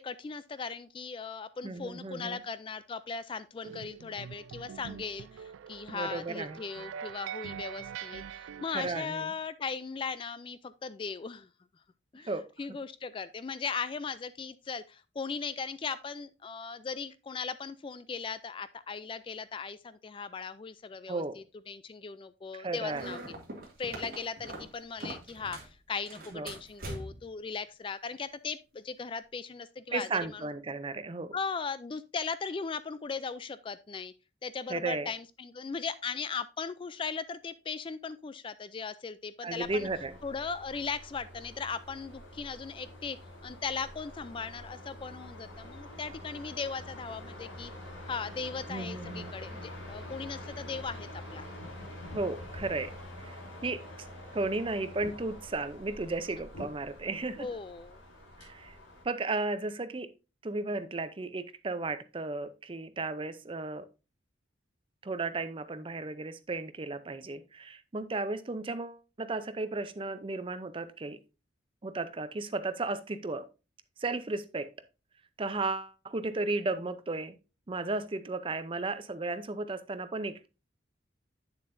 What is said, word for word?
कठीण असतं कारण की अ, आपण हं, हं, फोन हं, कुणाला हं. करणार, तो आपल्याला सांत्वन करील थोड्या वेळ किंवा सांगेल, की "हां, बरोबर धीर आहे. ठेव किंवा होईल व्यवस्थित." मग खरं आहे. अशा टाईमला आहे ना, मी फक्त देव हो. ही गोष्ट करते. म्हणजे आहे माझं, की चल कोणी नाही कारण की आपण अ, जरी कोणाला पण फोन केला, तर आता आईला केला, तर आई सांगते, "हां, बाळा होईल सगळं हो. व्यवस्थित. तू टेन्शन घेऊ नको." खरं देवाचं नाव घेईल. आहे. फ्रेंडला केला तरी ती पण म्हणेल, की "हां, काही नको गं हो. टेन्शन घेऊ. तू रिलॅक्स रहा." कारण की आता ते जे घरात पेशंट असतं किंवा ते आजारी माणूस सांत्वन करणारे. हो. हां, दु त्याला तर घेऊन आपण पुढे जाऊ शकत नाही. खरं त्याच्याबरोबर आहे. टाईम स्पेंड करून म्हणजे आणि आपण खुश राहिलं, तर ते पेशंट पण खुश राहतं, जे असेल ते. पण त्याला अगदी पण खरं आहे. थोडं रिलॅक्स वाटतं. नाहीतर आपण दुःखी अन् अजून एकटे अन् त्याला कोण सांभाळणार असं पण होऊन जातं. मग त्या ठिकाणी मी देवाचा धावा म्हणजे, की हां, देवच हं, आहे हं, हं. सगळीकडे. म्हणजे अ, कोणी नसलं तर देव आहेच आपला. हो, खरं आहे, की कोणी नाही पण तूच चाल, मी तुझ्याशी गप्पा मारते. हो. मग अ, जसं की तुम्ही म्हटला, की एकटं वाटतं, की त्यावेळेस अ, थोडा टाईम आपण बाहेर वगैरे स्पेंड केला पाहिजे. मग त्यावेळेस तुमच्या मनात असा काही प्रश्न निर्माण होतात काही होतात का, की स्वतःचं अस्तित्व, सेल्फ रिस्पेक्ट तर हा कुठेतरी डगमगतोय. माझं अस्तित्व काय? मला सगळ्यांसोबत असताना पण एक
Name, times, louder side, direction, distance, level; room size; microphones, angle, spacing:
voice 1, 0.0-11.5 12.1-23.2 23.8-30.4 31.3-34.1 34.4-39.9 40.2-43.2 43.4-47.7 48.1-51.5 57.4-58.0, left 5 dB, 25° left, 0.3 m, -38 dB
voice 2, 1.6-2.4 5.9-6.6 8.7-9.3 12.2-12.4 21.1-21.4 22.5-23.0 26.3-26.5 29.9-31.3 34.7-35.1 39.4-40.2 48.7-49.3 52.1-52.9 53.2-53.8 54.3-57.5 58.4-58.8 59.0-60.1 60.4-63.9 65.0-71.2 71.8-73.5 74.0-74.7 75.4-77.4 77.7-80.5, right 3 dB, 25° right, 0.5 m, -34 dB
sound 1, 3.6-9.1, right 8 dB, 85° right, 0.3 m, -44 dB
sound 2, 22.9-25.7 26.0-27.3, right 1 dB, 50° right, 2.1 m, -43 dB
sound 3, 39.6-59.0, left 1 dB, 80° left, 5.2 m, -46 dB
8.7 x 7.1 x 2.6 m
head